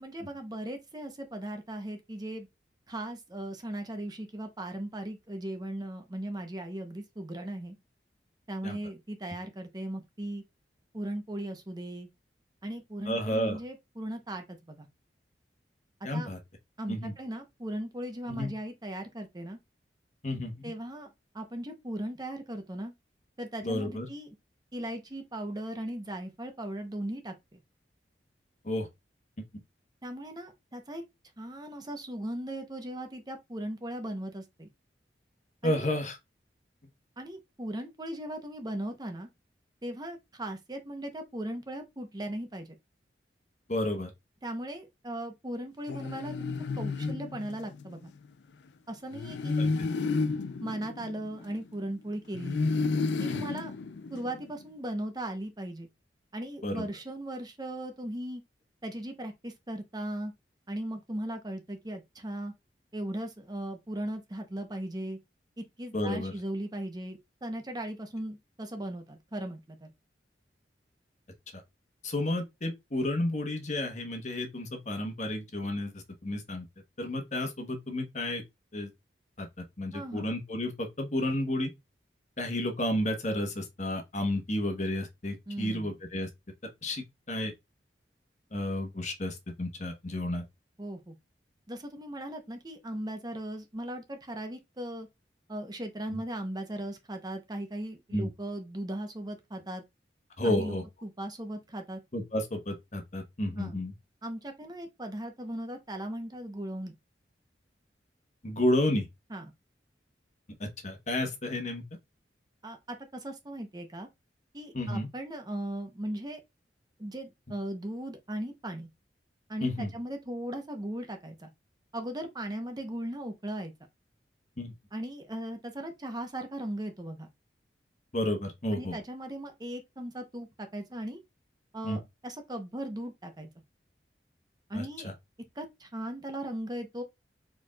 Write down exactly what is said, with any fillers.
म्हणजे बघा बरेचसे असे पदार्थ आहेत, की जे खास अ, सणाच्या दिवशी किंवा पारंपरिक जेवण अ, म्हणजे माझी आई अगदीच सुगरण आहे. क्या त्यामुळे बात! ती तयार करते. मग ती पुरणपोळी असू दे आणि पुरणपोळी आहा! म्हणजे पूर्ण ताटच बघा. क्या आता बात है! हं, हं. आमच्याकडे ना पुरणपोळी जेव्हा हं, हं. माझी आई तयार करते ना, हं, हं, हं. तेव्हा आपण जे पुरण तयार करतो ना, तर त्याच्यामध्ये बरोबर. ती इलायची पावडर आणि जायफळ पावडर दोन्ही टाकते. ओह! हं, हं. त्यामुळे ना त्याचा एक छान असा सुगंध येतो जेव्हा ती त्या पुरणपोळ्या बनवत असते. आणि आहा! आणि पुरणपोळी जेव्हा तुम्ही बनवता ना, तेव्हा खासियत म्हणजे त्या पुरणपोळ्या फुटल्या नाही पाहिजेत. बरोबर. त्यामुळे अ, पुरणपोळी बनवायला तुमचं कौशल्य पणाला लागतं बघा. असं नाहीये की अगदीच. मनात आलं आणि पुरणपोळी केली. ती तुम्हाला सुरुवातीपासून बनवता आली पाहिजे आणि बरोबर. वर्षोनवर्ष तुम्ही त्याची जी प्रॅक्टिस करता आणि मग तुम्हाला कळतं की अच्छा एवढंच अ, पुरणच घातलं पाहिजे, इतकीच डाळ बरोबर. शिजवली पाहिजे. चण्याच्या डाळीपासून तसं बनवतात खरं म्हटलं तर. अच्छा. सो मग ते पुरणपोळी जे आहे म्हणजे हे तुमचं पारंपरिक जेवण आहे जसं तुम्ही सांगताय. तर मग त्यासोबत तुम्ही काय अ, खातात? म्हणजे हां, हां. पुरणपोळी फक्त पुरणपोळी, काही लोकं आंब्याचा रस असतात, आमटी वगैरे असते, खीर हं. वगैरे असते. तर अशी काय अ, गोष्ट असते तुमच्या जेवणात? हो, हो. जसं तुम्ही म्हणालात ना, की आंब्याचा रस मला वाटतं ठराविक अ, अ, हं, क्षेत्रांमध्ये आंब्याचा रस खातात. काही-काही हं. लोकं दुधासोबत खातात. हो, काही हो, लोकं हो. तुपासोबत खातात. तुपासोबत खातात. हं, हं, हां. हं. आमच्याकडे ना एक पदार्थ बनवतात त्याला म्हणतात गुळवणी. गुळवणी. हां. अच्छा. काय असतं हे नेमकं? आ आता कसं असतं माहिती आहे का, की हं, हं. आपण अ, म्हणजे जे अ, दूध आणि पाणी आणि हं, हं. त्याच्यामध्ये थोडासा गूळ टाकायचा. अगोदर पाण्यामध्ये गूळ न उकळवायचा हं. आणि अ, त्याचा ना चहासारखा रंग येतो बघा बरोबर. हो, आणि हो. त्याच्यामध्ये मग एक चमचा तूप टाकायचं आणि अ, हं. असं कपभर दूध टाकायचं आणि अच्छा. इतका छान त्याला रंग येतो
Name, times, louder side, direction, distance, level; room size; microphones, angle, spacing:
voice 1, 0.0-2.5 2.9-7.8 8.5-10.4 10.9-12.1 12.6-14.9 16.0-16.3 16.8-19.6 20.6-21.1 21.3-22.9 23.4-24.3 24.7-27.6 30.0-31.0 31.4-34.7 35.6-35.9 37.2-39.3 39.8-42.8 44.4-48.1 48.9-49.7 50.6-52.6 53.2-53.7 54.1-55.9 56.3-58.4 58.8-60.3 60.7-62.5 62.9-65.2 65.6-69.9 79.9-80.2 85.5-86.0 90.8-91.2 91.7-95.1 95.5-99.8 100.4-102.0 103.6-103.7 104.2-106.9 109.3-109.5 112.6-114.1 114.5-116.4 117.0-118.9 119.5-121.5 121.9-123.7 124.9-127.3 128.7-131.2 131.7-133.5 134.7-135.1 135.6-137.0, right 1 dB, 25° right, 0.8 m, -38 dB
voice 2, 13.0-13.6 16.0-16.4 16.9-17.1 18.3-18.5 20.2-20.7 23.6-24.1 28.6-28.9 35.6-36.2 43.7-44.1 49.6-49.7 53.3-53.4 56.6-56.8 65.9-66.3 71.5-71.6 72.0-76.6 77.0-78.4 78.7-78.9 79.4-79.5 79.8-81.7 82.4-86.3 86.8-87.5 88.5-90.4 96.1-96.2 98.1-98.3 100.4-100.8 102.1-103.9 108.4-109.1 110.6-111.8 114.7-115.1 119.6-119.9 124.6-124.7 128.1-128.9 131.8-132.0 134.7-135.1, left 1 dB, 45° left, 1.2 m, -31 dB
sound 1, 45.9-48.0 49.1-51.8 52.3-54.6, left 3 dB, 80° left, 0.4 m, -32 dB
4.5 x 4.4 x 2.3 m
head